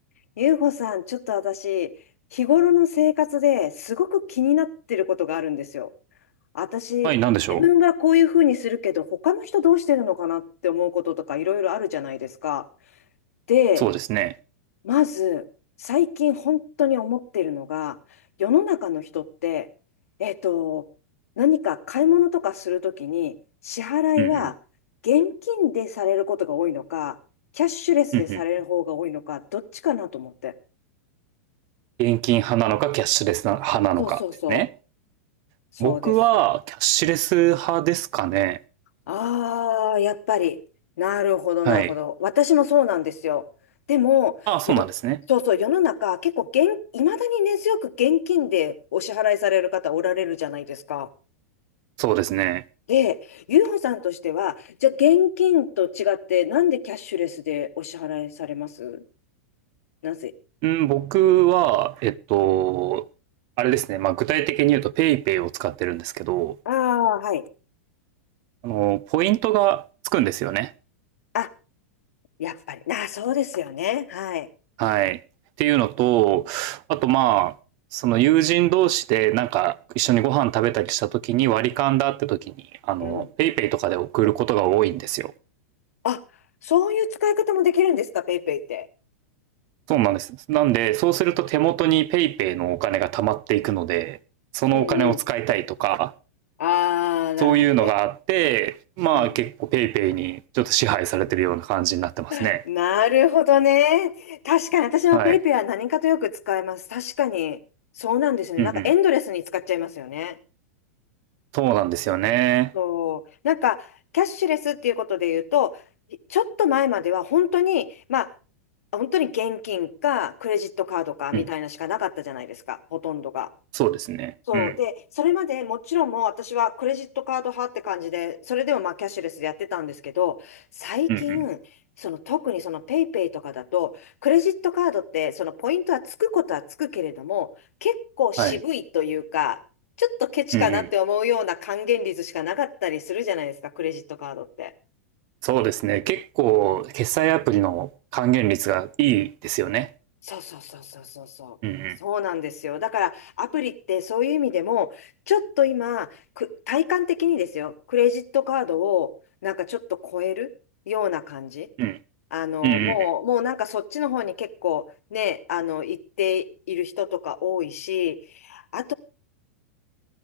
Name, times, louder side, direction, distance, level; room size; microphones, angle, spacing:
voice 1, 0.4-1.9 2.3-5.9 6.5-7.1 7.6-12.6 13.5-13.8 14.8-15.4 15.8-18.0 18.4-19.7 20.2-20.8 21.4-23.3 23.6-24.5 25.0-27.1 27.6-30.5 34.0-34.6 35.8-36.1 39.1-40.6 41.0-43.4 43.9-44.3 44.7-44.8 45.3-51.1 52.9-54.5 54.8-59.0 60.0-60.3 66.7-67.4 71.3-71.5 72.4-74.5 83.0-83.3 86.0-86.2 86.6-88.9 94.7-95.2 96.6-97.9 99.1-99.3 102.3-107.6 108.0-110.4 112.7-113.9 114.1-115.7 116.3-118.3 118.9-123.5 124.5-131.6 132.0-133.9 134.2-137.5 137.8-139.6 140.0-144.7 150.3-151.6 152.0-156.1 156.4-159.1 159.4-160.5 160.9-161.7 162.3-164.8 165.1-168.2 168.5-168.9, left 11 dB, 70° left, 1.2 m, -23 dB
voice 2, 7.0-7.7 13.8-14.3 24.2-24.5 28.1-28.4 32.0-34.2 34.5-34.7 35.8-38.6 41.6-41.9 44.5-45.2 52.0-52.6 60.6-63.1 63.6-66.6 68.6-69.8 70.1-70.7 74.8-75.2 75.6-77.5 77.9-82.5 82.8-85.3 89.9-94.2 94.5-96.1 97.4-102.6 105.1-105.4 108.6-108.9 111.5-112.7 121.3-121.5 123.7-124.7 131.1-131.4 138.4-138.6 140.5-140.9 145.4-149.9 151.6-152.0 161.8-162.0 162.6-163.0, right 16 dB, 45° right, 0.6 m, -22 dB
19.5 x 12.5 x 3.5 m
hypercardioid pair, 105°, 8 cm